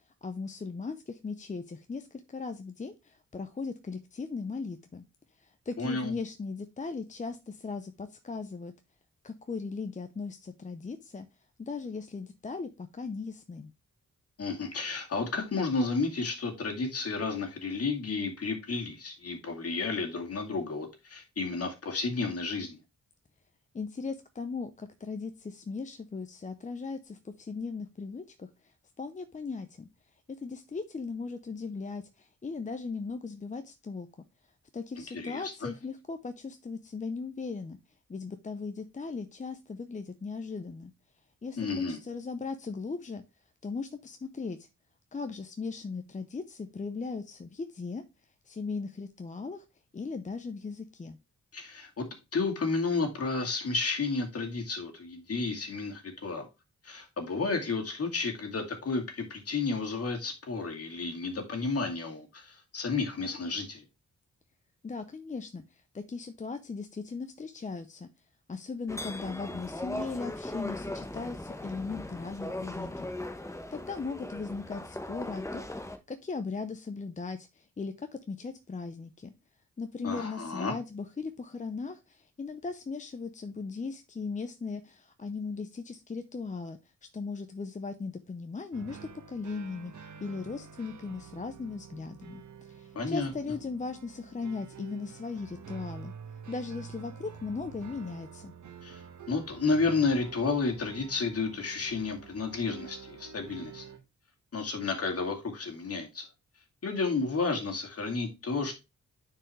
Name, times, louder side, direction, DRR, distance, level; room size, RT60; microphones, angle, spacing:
voice 1, 0.2-5.0 5.4-8.7 9.2-11.3 11.6-13.7 23.7-28.5 29.0-29.9 30.4-34.1 34.7-37.8 38.1-40.9 41.4-43.2 43.6-44.7 45.1-48.0 48.5-49.6 49.9-51.2 64.8-68.1 68.5-73.1 73.7-79.3 79.8-86.8 87.1-89.0 89.3-89.9 90.2-96.1 96.5-98.5, left 4 dB, 25° left, 8 dB, 0.6 m, -38 dB
voice 2, 5.8-6.1 14.4-22.8 35.1-35.7 41.6-42.0 51.5-52.0 52.3-56.5 56.8-63.8 80.0-80.7 92.9-93.3 98.8-99.0 99.3-103.9 104.5-106.2 106.8-108.7, left 4 dB, 55° left, 3 dB, 2.3 m, -31 dB
sound 1, 68.9-76.0, left 1 dB, 10° left, 1.1 m, -39 dB
sound 2, 88.7-104.0, right 7 dB, 75° right, 1.5 m, -48 dB
9.6 x 4.7 x 3.2 m, 0.24 s
wide cardioid pair, 105°, 29 cm